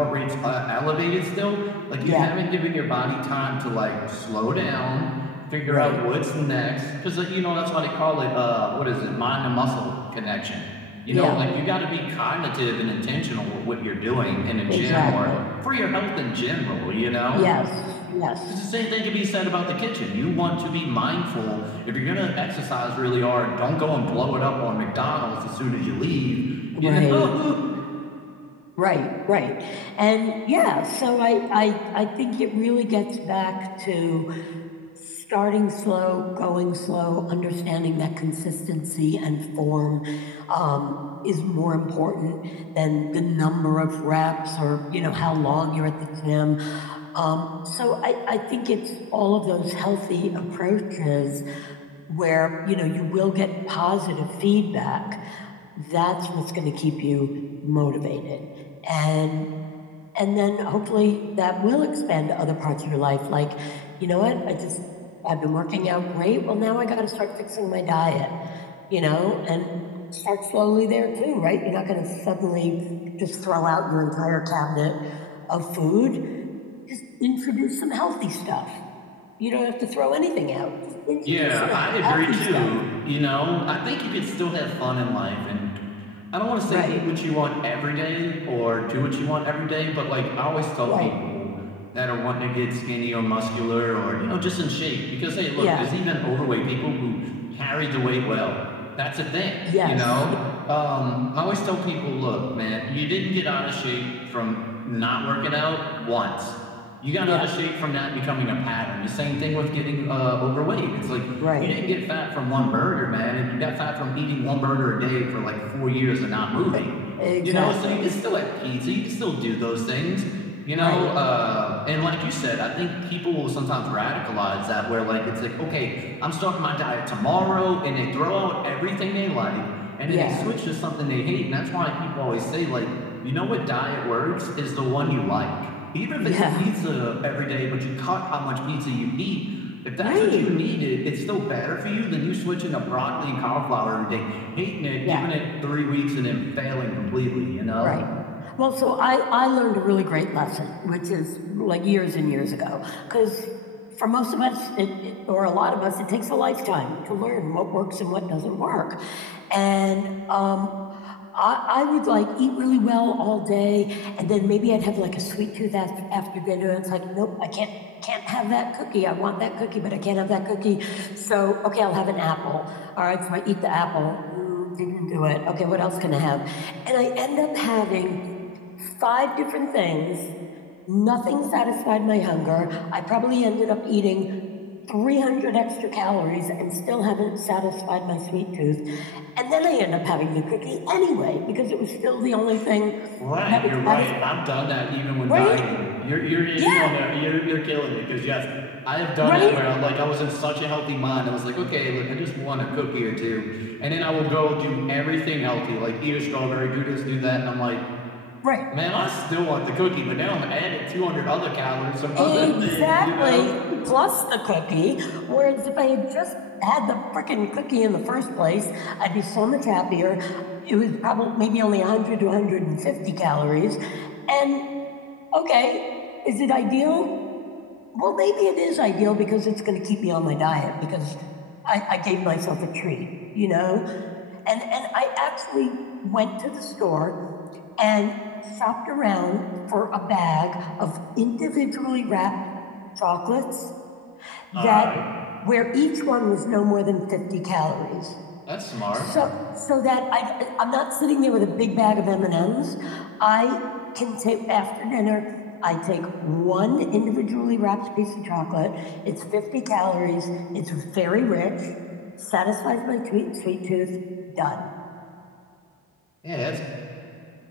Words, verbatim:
rate's uh, elevated still, like you yeah. haven't given your body time to like slow down, figure right. out what's next, because you know that's why they call it uh what is it mind to muscle connection, you know yeah. like you got to be cognitive and intentional with what you're doing in a gym exactly. or for your health in general, you know. Yes, yes. It's the same thing can be said about the kitchen. You want to be mindful. If you're gonna exercise really hard, don't go and blow it up on McDonald's as soon as you leave, you right. know? Right, right. And yeah, so I, I, I think it really gets back to starting slow, going slow, understanding that consistency and form um, is more important than the number of reps or, you know, how long you're at the gym. Um, so I, I think it's all of those healthy approaches where, you know, you will get positive feedback. That's what's going to keep you motivated. And and then hopefully that will expand to other parts of your life. Like, you know what, I just, I've been working out great. Well, now I got to start fixing my diet, you know, and start slowly there too, right? You're not going to suddenly just throw out your entire cabinet of food. Just introduce some healthy stuff. You don't have to throw anything out. Yeah, I agree too. Stuff. You know, I think you can still have fun in life, and I don't want to say right. eat what you want every day or do what you want every day, but like I always tell right. people that are wanting to get skinny or muscular or, you know, just in shape, because hey, look, yeah. there's even overweight people who carry the weight well. That's a thing, yes. you know? Um, I always tell people, look, man, you didn't get out of shape from not working out once. You got yeah. out of shape from that becoming a pattern. The same thing with getting uh, overweight. It's like, right. you didn't get fat from one burger, man. And you got fat from eating one burger a day for like four years and not moving. Exactly. You know, so you can still have pizza. You can still do those things, you know? Right. Uh, and like you said, I think people will sometimes radicalize that where like, it's like, okay, I'm starting my diet tomorrow, and they throw out everything they like, and then yeah. they switch to something they hate. And that's why people always say, like, you know what diet works is the one you like. Even if it's yeah. pizza every day, but you cut how much pizza you eat, if that's right. what you needed, it's still better for you than you switching to broccoli and cauliflower every day, hating it, yeah. giving it three weeks, and then failing completely, you know? Right. Well, so I, I learned a really great lesson, which is like years and years ago, because for most of us, it, it, or a lot of us, it takes a lifetime to learn what works and what doesn't work. And um, I, I would like eat really well all day, and then maybe I'd have like a sweet tooth after, after dinner, and it's like, nope, I can't can't have that cookie. I want that cookie, but I can't have that cookie. So, okay, I'll have an apple. All right, so I eat the apple. Mm, didn't do it. Okay, what else can I have? And I end up having five different things. Nothing satisfied my hunger. I probably ended up eating three hundred extra calories and still haven't satisfied my sweet tooth. And then I end up having the cookie anyway, because it was still the only thing. Right, that was, you're right. Was, I've done that even when right? dieting. You're, you're, you're, yeah. you're, you're killing it, because yes, I have done right? it where I'm like, I was in such a healthy mind. I was like, okay, look, I just want a cookie or two. And then I will go do everything healthy, like eat a strawberry, do this, do that. And I'm like, right. man, I still want the cookie, but now I'm adding two hundred other calories. From other exactly. things, you know? Plus the cookie. Whereas if I had just had the freaking cookie in the first place, I'd be so much happier. It was probably maybe only one hundred to one hundred fifty calories. And okay, is it ideal? Well, maybe it is ideal because it's going to keep me on my diet, because I, I gave myself a treat, you know? And, and I actually went to the store and shopped around for a bag of individually wrapped chocolates that right. where each one was no more than fifty calories. That's smart. So, so that I, I'm not sitting there with a big bag of M and M's. I can take, after dinner, I take one individually wrapped piece of chocolate. It's fifty calories. It's very rich. Satisfies my sweet, sweet tooth. Done. Yeah, that's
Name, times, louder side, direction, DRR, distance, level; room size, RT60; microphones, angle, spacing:
voice 1, 0.0-5.1 5.5-10.7 11.1-15.3 15.6-17.5 18.5-27.8 81.3-85.7 86.3-91.5 91.9-98.6 99.0-99.6 99.8-100.3 100.7-106.5 107.0-116.9 117.4-120.2 120.7-129.6 130.0-132.9 133.2-135.5 135.9-148.0 193.2-198.4 198.9-207.8 208.7-213.8 244.5-245.0 248.5-249.1 266.2-266.6, left 1 dB, 15° left, -1 dB, 1.9 m, -25 dB
voice 2, 5.7-6.0 11.1-11.4 14.7-15.4 17.3-17.8 18.1-18.9 26.8-27.4 28.8-33.5 33.8-34.6 35.3-41.0 41.2-45.9 46.2-51.8 52.1-55.5 55.8-57.3 57.6-58.4 58.8-59.5 60.1-64.7 65.2-69.7 70.1-72.7 73.2-76.2 76.9-78.8 79.4-82.7 86.7-87.0 90.8-91.1 95.6-95.9 99.7-100.1 107.2-107.5 111.4-111.7 116.7-116.8 117.2-118.1 120.7-121.1 130.1-130.5 136.2-136.7 140.0-140.5 145.0-145.3 147.8-148.0 148.4-153.5 154.0-160.7 161.0-167.7 168.0-178.2 178.8-180.2 180.9-184.3 184.9-192.9 193.5-194.1 195.3-195.6 196.6-196.9 199.2-199.6 208.4-208.6 212.2-213.5 213.8-216.3 216.6-224.6 225.3-225.8 226.2-227.1 227.9-231.1 231.6-233.1 233.3-234.1 234.5-235.8 236.0-237.1 237.8-238.1 238.5-242.3 243.0-243.7 244.2-244.9 245.4-248.2 248.9-249.3 249.7-253.6 253.9-255.2 255.6-260.3 260.5-261.7 262.3-263.9 264.4-264.7, left 8 dB, 75° left, 7 dB, 1.0 m, -23 dB
27.0 x 11.5 x 2.7 m, 2.5 s
cardioid pair, 145°, 35 cm